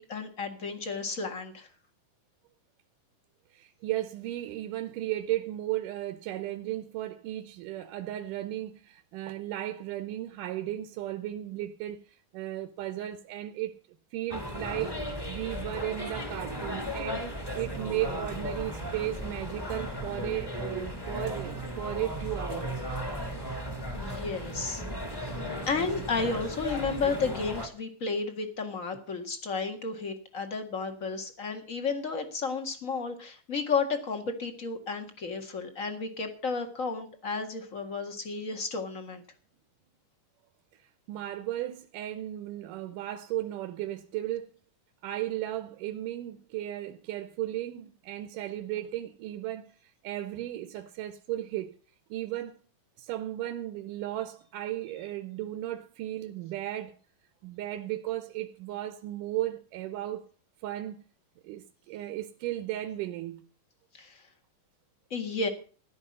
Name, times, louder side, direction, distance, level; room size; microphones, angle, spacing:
voice 1, 0.0-1.7 23.9-24.8 25.1-39.2 63.9-64.2 65.1-65.5, left 4 dB, 30° left, 1.5 m, -32 dB
voice 2, 3.5-13.8 14.1-17.2 17.5-22.8 41.1-44.5 45.0-51.8 52.1-52.6 53.0-57.0 57.4-60.3 60.6-61.0 61.4-63.4, right 14 dB, 75° right, 2.4 m, -35 dB
sound 1, 14.3-27.7, equal, 10° left, 1.7 m, -36 dB
14.5 x 11.5 x 5.4 m
omnidirectional pair, 3.9 m